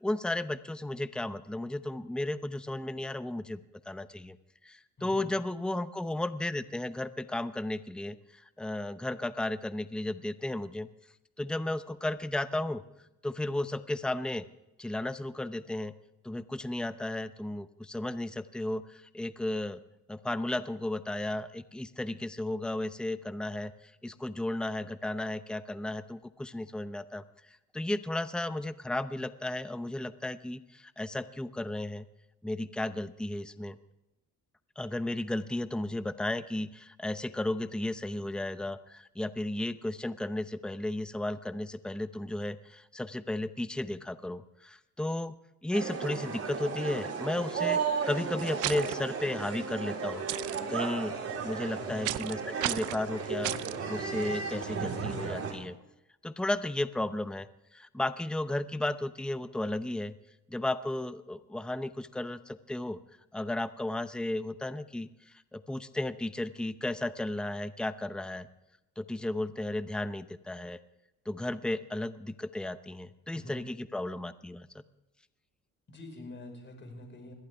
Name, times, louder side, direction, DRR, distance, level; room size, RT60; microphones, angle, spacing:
voice 1, 0.0-3.6 3.9-4.4 4.6-10.9 11.4-12.8 13.2-14.4 14.8-15.9 16.2-19.8 20.1-32.0 32.4-33.8 34.8-45.3 45.6-51.2 51.4-53.6 53.9-55.8 56.2-57.5 57.7-60.1 60.5-63.0 63.3-68.5 69.0-70.8 71.3-74.8, left 1 dB, 5° left, 12 dB, 0.8 m, -34 dB
voice 2, 5.0-5.4 51.8-52.2 73.3-73.7 75.9-77.3, left 1 dB, 40° left, 4 dB, 5.3 m, -45 dB
sound 1, 45.7-55.5, right 5 dB, 50° right, 4.4 m, -34 dB
sound 2, 48.6-48.9 50.3-50.6 52.0-52.3 52.6-53.0 53.4-53.8, right 16 dB, 80° right, 0.6 m, -33 dB
21.5 x 15.0 x 3.5 m, 0.91 s
cardioid pair, 90°, 30 cm